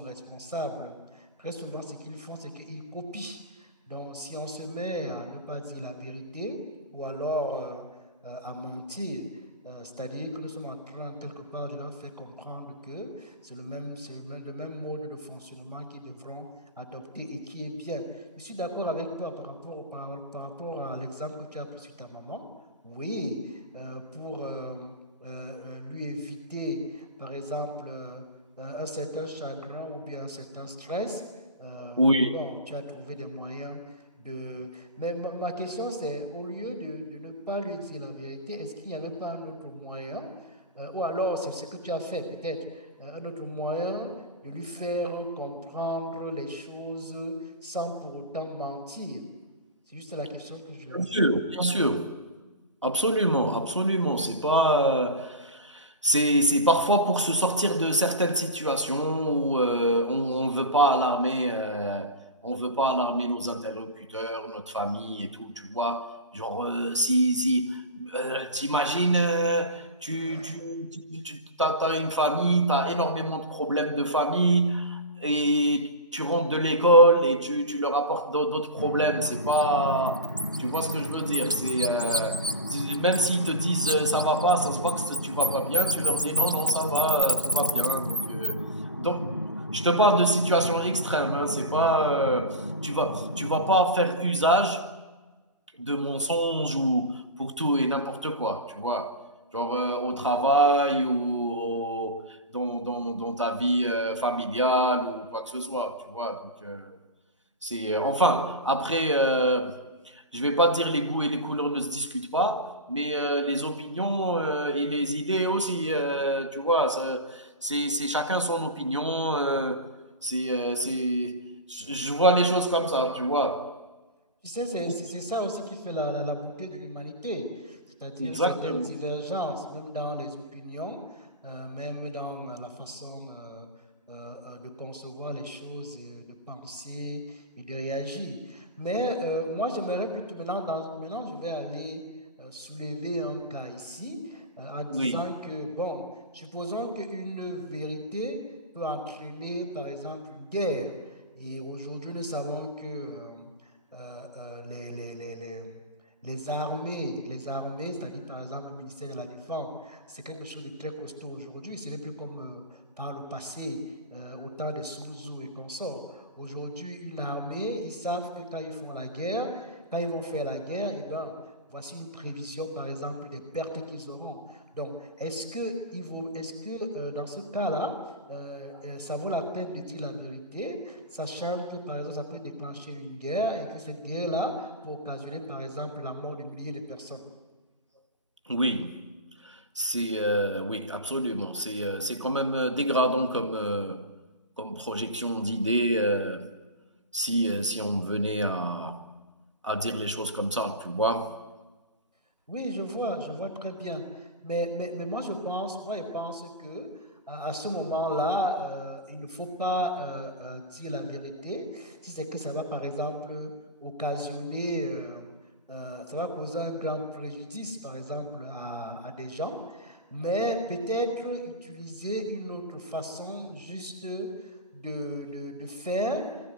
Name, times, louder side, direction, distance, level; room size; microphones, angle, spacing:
voice 1, 0.0-6.6 6.9-7.9 8.2-9.3 9.6-16.5 16.8-18.0 18.4-22.4 22.8-24.9 25.2-28.2 28.6-31.2 31.6-33.8 34.2-40.3 40.7-44.1 44.4-47.3 47.6-49.2 49.9-51.2 70.1-70.6 124.4-133.7 134.1-142.0 142.4-146.0 146.3-148.4 148.7-150.9 151.4-153.5 153.9-155.8 156.2-163.8 164.1-171.3 171.7-177.9 178.3-187.2 202.5-204.0 204.4-206.9 207.3-213.5 213.8-215.3 215.7-226.2, equal, 80° right, 4.8 m, -34 dB
voice 2, 32.0-32.3 50.9-52.2 52.8-62.2 62.4-80.3 80.6-82.4 82.7-88.6 89.0-89.4 89.7-94.9 95.8-99.2 99.5-102.3 102.5-107.0 107.6-109.8 110.3-119.9 120.2-123.8 128.2-128.9 144.9-145.2 188.5-189.1 189.8-194.1 194.6-196.6 197.1-199.0 199.6-201.4, right 1 dB, 50° right, 2.0 m, -26 dB
sound 1, 78.8-93.8, equal, 35° left, 1.3 m, -34 dB
Bird, 79.5-79.6 80.1-83.5 83.8-88.5, equal, 30° right, 1.2 m, -28 dB
28.0 x 24.5 x 8.1 m
figure-of-eight pair, 175°, 21 cm